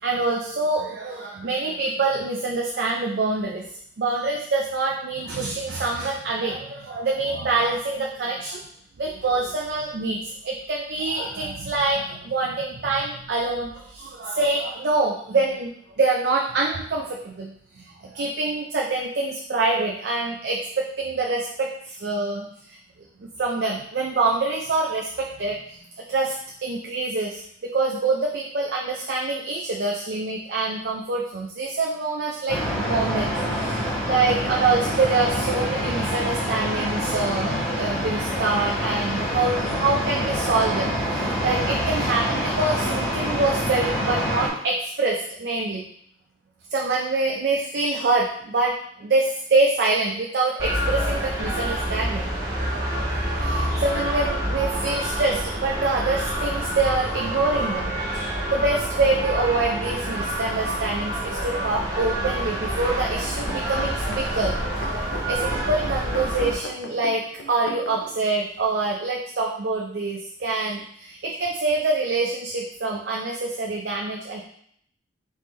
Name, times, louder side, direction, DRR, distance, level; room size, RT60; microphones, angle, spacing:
voice 1, 0.0-3.7 4.0-8.6 9.0-15.7 16.0-22.8 23.2-25.8 26.1-26.3 26.6-27.4 27.7-45.9 46.7-52.2 53.3-57.9 58.5-64.6 65.3-74.5, right 3 dB, 55° right, -1 dB, 0.4 m, -25 dB
sound 1, 32.5-44.5, equal, 5° left, 1.1 m, -26 dB
sound 2, 50.6-66.5, right 1 dB, 15° right, 0.8 m, -27 dB
sound 3, 63.2-68.1 68.8-68.9, left 1 dB, 75° left, 0.6 m, -37 dB
4.2 x 3.5 x 3.1 m, 0.66 s
head